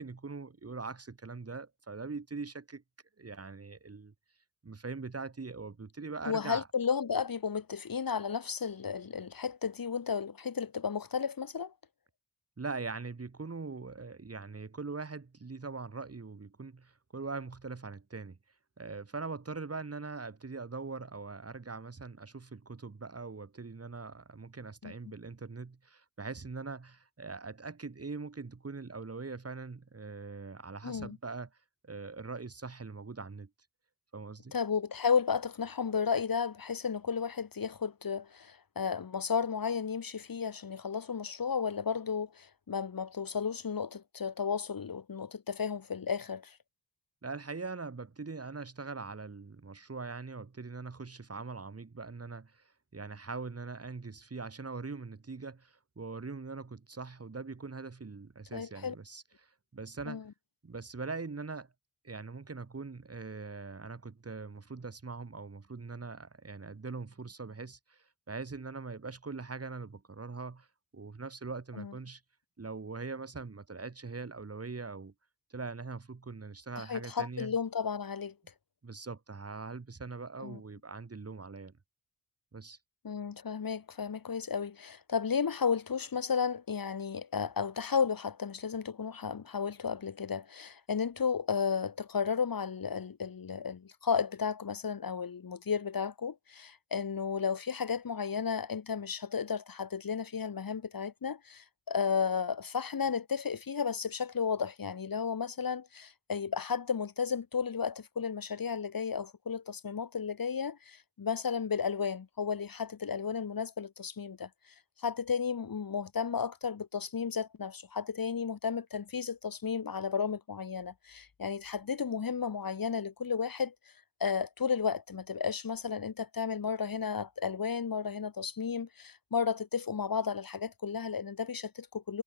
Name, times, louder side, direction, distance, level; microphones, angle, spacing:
voice 1, 0.0-2.8 3.2-4.1 4.6-6.6 12.6-18.4 18.8-31.5 31.8-33.5 34.1-34.5 47.2-60.2 60.6-61.7 62.0-70.7 70.9-72.2 72.6-75.1 75.5-77.5 78.8-81.7 82.5-82.8, right 4 dB, 35° right, 4.5 m, -42 dB
voice 2, 6.2-11.7 24.8-24.9 30.8-31.2 34.5-46.6 58.5-58.9 60.1-60.2 71.8-71.9 76.8-78.3 80.4-80.6 83.0-114.5 115.0-123.7 124.2-132.2, left 6 dB, 55° left, 4.6 m, -33 dB
cardioid pair, 55°, 41 cm